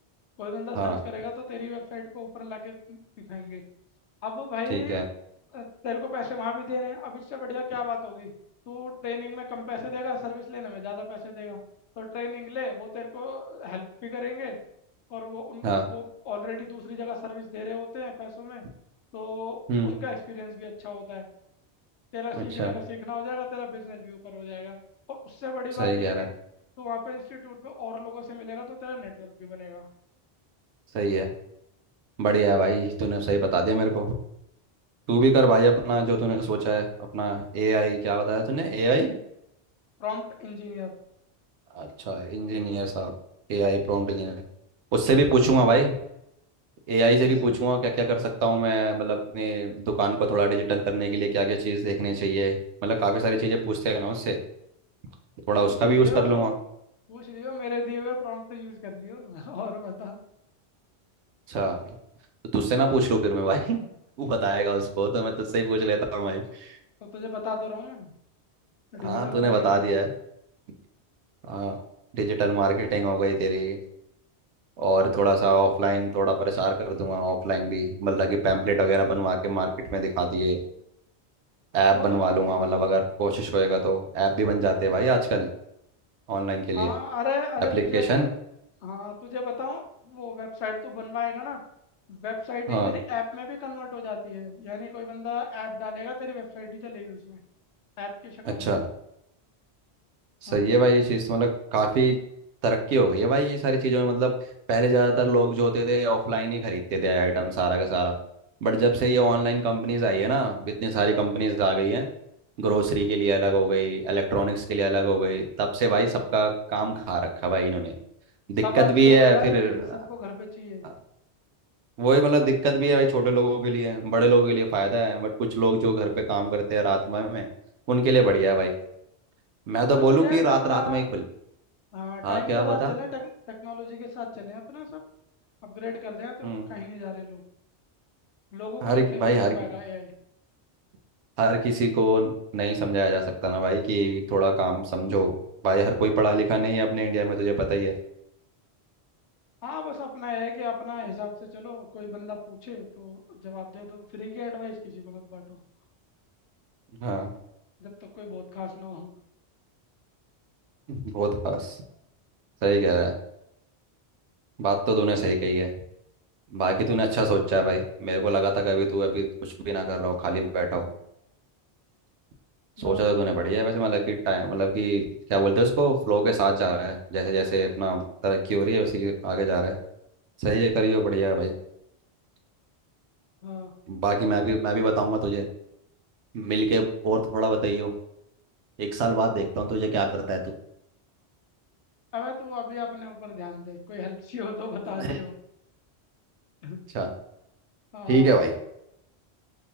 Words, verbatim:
कोई बंदा सर्च हाँ। करेगा तो तेरी वेबसाइट को ऊपर लाके दिखाएंगे। अब भाई ठीक है। अ, तेरे को पैसे वहां भी दे रहे हैं, अब इससे बढ़िया क्या बात होगी। तू ट्रेनिंग में कम पैसे देगा, सर्विस लेने में ज्यादा पैसे देगा। तो ट्रेनिंग ले, वो तेरे को हेल्प भी करेंगे, और वो उनको वो हाँ। ऑलरेडी दूसरी जगह सर्विस दे रहे होते हैं पैसों में, तो हम्म। उनका एक्सपीरियंस भी अच्छा होता है। तेरा अच्छा। सीखने का सीखना हो जाएगा, तेरा बिजनेस भी ऊपर हो जाएगा। और उससे बड़ी बात सही कह यह रहा है है। तू वहाँ पे इंस्टीट्यूट में और लोगों से मिलेगा तो तेरा नेटवर्क भी बनेगा। सही है। बढ़िया है भाई, तूने सही बता दिया मेरे को। तू भी कर भाई अपना जो तूने सोचा है अपना। एआई क्या बताया तूने, एआई? Prompt engineer. अच्छा, इंजीनियर साहब, एआई प्रॉम्प्ट इंजीनियर। उससे भी पूछूंगा भाई। एआई से भी पूछूंगा क्या क्या कर सकता हूँ मैं, मतलब अपने दुकान को थोड़ा डिजिटल करने के लिए क्या क्या चीज़ देखनी चाहिए। मतलब काफ़ी सारी चीज़ें पूछते हैं ना उससे, थोड़ा उसका भी पूछ यूज़ लियो, कर लूँगा। पूछ लियो, मेरे दिए हुए प्रॉम्प्ट यूज कर लियो और बता। अच्छा, तो तुझसे ना पूछ लूँ फिर मैं भाई तू बताएगा उसको तो मैं तुझसे ही पूछ लेता हूँ भाई। तो तुझे बता तो रहा हूँ मैं, हाँ, डिजिटल तूने बता मार्केटिंग। दिया है। हाँ, डिजिटल मार्केटिंग हो गई तेरी। और थोड़ा सा ऑफलाइन थोड़ा प्रचार कर दूंगा, ऑफलाइन भी मतलब कि पैम्पलेट वगैरह बनवा के मार्केट में दिखा दिए। ऐप और बनवा लूंगा, मतलब अगर कोशिश होएगा तो ऐप भी बन जाते हैं भाई आजकल ऑनलाइन के लिए। हाँ, अरे अरे तुझे, एप्लीकेशन। हाँ तुझे बताऊँ, वो वेबसाइट तो बनवाएगा ना, वेबसाइट ही तेरी हाँ। ऐप में भी कन्वर्ट हो जाती है। यानी कोई बंदा ऐप डालेगा, तेरी वेबसाइट ही चलेगी उसमें, ऐप की शक्ल में। अच्छा। हाँ। सही है भाई, ये चीज़ मतलब काफ़ी तरक्की हो गई है भाई ये सारी चीज़ों में। मतलब पहले ज़्यादातर लोग जो होते थे ऑफलाइन ही खरीदते थे आइटम सारा का सारा। बट जब से ये ऑनलाइन कंपनीज आई है ना, इतनी सारी कंपनीज आ गई हैं। ग्रोसरी के लिए अलग हो गई, इलेक्ट्रॉनिक्स के लिए अलग हो गई, तब से भाई सबका काम खा रखा भाई इन्होंने। सब दिक्कत भी अपग्रेड हो है रहा फिर। है, सबको घर पे चाहिए। वही मतलब दिक्कत भी है भाई, छोटे लोगों के लिए, बड़े लोगों के लिए फ़ायदा है, बट कुछ लोग जो घर पे काम करते हैं रात में में उनके लिए बढ़िया है भाई। मैं तो बोलूँ बढ़िया कि है रात थोड़ा। रात में ही खुल। हाँ, हाँ, टाइम के क्या साथ बता। चले, टेक, टेक्नोलॉजी के साथ चले अपना सब, अपग्रेड कर रहे हैं तो हम्म। कहीं नहीं जा रहे लोग। लोगों को हर एक रिप्लेस भाई, कर हर पाएगा एआई। हर किसी को नहीं समझाया जा सकता ना भाई कि थोड़ा काम समझो। भाई हर कोई पढ़ा लिखा नहीं है अपने इंडिया में, तुझे पता ही है। हाँ, बस अपना है कि अपना हिसाब से चलो, कोई बंदा पूछे तो जवाब दे दो, फ्री की एडवाइस किसी को मत बांटो हाँ। जब तक कोई बहुत खास ना हो। बहुत खास। सही कह रहा है। बात तो तूने सही कही है। बाकी तूने अच्छा सोचा है भाई, मेरे को लगा था कभी तू अभी कुछ भी ना कर रहा हो, खाली बैठा हो। सोचा तो तूने बढ़िया है वैसे, मतलब कि टाइम मतलब कि क्या बोलते हैं उसको, फ्लो के साथ जा रहा है, जैसे जैसे अपना तरक्की हो रही है उसी के आगे जा रहा है। सही है, करियो, बढ़िया है भाई। हाँ। बाकी मैं भी मैं भी बताऊंगा तुझे मिलके। और थोड़ा बताइयो, एक साल बाद देखता हूँ तुझे क्या करता है तू। अबे तू अभी अपने ऊपर ध्यान दे, कोई हेल्प चाहिए हो तो बता दियो। अच्छा। ठीक है हाँ। भाई।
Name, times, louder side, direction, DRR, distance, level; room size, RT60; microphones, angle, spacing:
voice 1, 0.4-3.0 3.3-3.6 4.2-5.0 5.5-8.3 8.7-11.6 12.0-14.6 15.1-18.6 19.1-21.2 22.1-24.8 25.1-26.3 26.8-29.8 40.0-40.9 47.4-47.6 55.6-56.5 57.1-60.2 67.0-68.1 68.9-69.9 81.9-82.9 86.7-88.3 88.8-91.6 92.1-97.4 98.0-98.8 100.5-100.7 118.6-120.9 129.9-131.1 131.9-135.0 135.6-137.4 138.5-140.1 149.6-155.6 157.8-159.1 172.8-173.2 183.4-183.7 192.1-195.3 196.6-196.8 197.9-198.3, left 5 dB, 85° left, 3 dB, 1.0 m, -35 dB
voice 2, 4.7-5.0 15.6-15.9 19.7-19.9 22.4-22.7 25.8-26.3 30.9-31.3 32.2-34.1 35.1-36.9 37.1-39.2 41.7-43.1 43.5-44.4 44.9-46.0 46.9-54.4 55.5-56.5 61.5-61.8 62.5-63.9 64.2-66.8 69.0-70.1 71.5-71.8 72.1-73.8 74.8-80.6 81.7-85.5 86.3-86.9 87.7-88.3 92.7-92.9 98.4-98.8 100.4-102.2 102.6-104.3 104.7-108.2 108.6-112.1 112.6-117.9 118.5-119.8 120.8-120.9 122.0-127.5 127.9-128.7 129.7-131.2 132.2-132.9 136.4-136.7 138.8-139.6 141.4-145.4 145.6-147.9 157.0-157.3 160.9-161.8 162.6-163.1 164.6-165.7 166.5-170.9 172.8-175.0 175.3-179.8 180.4-181.5 183.9-185.5 186.3-187.9 188.8-190.4 195.0-195.2 196.9-197.1 198.1-198.6, right 2 dB, 90° right, 5 dB, 0.9 m, -24 dB
3.6 x 2.8 x 2.8 m, 0.75 s
omnidirectional pair, 1.1 m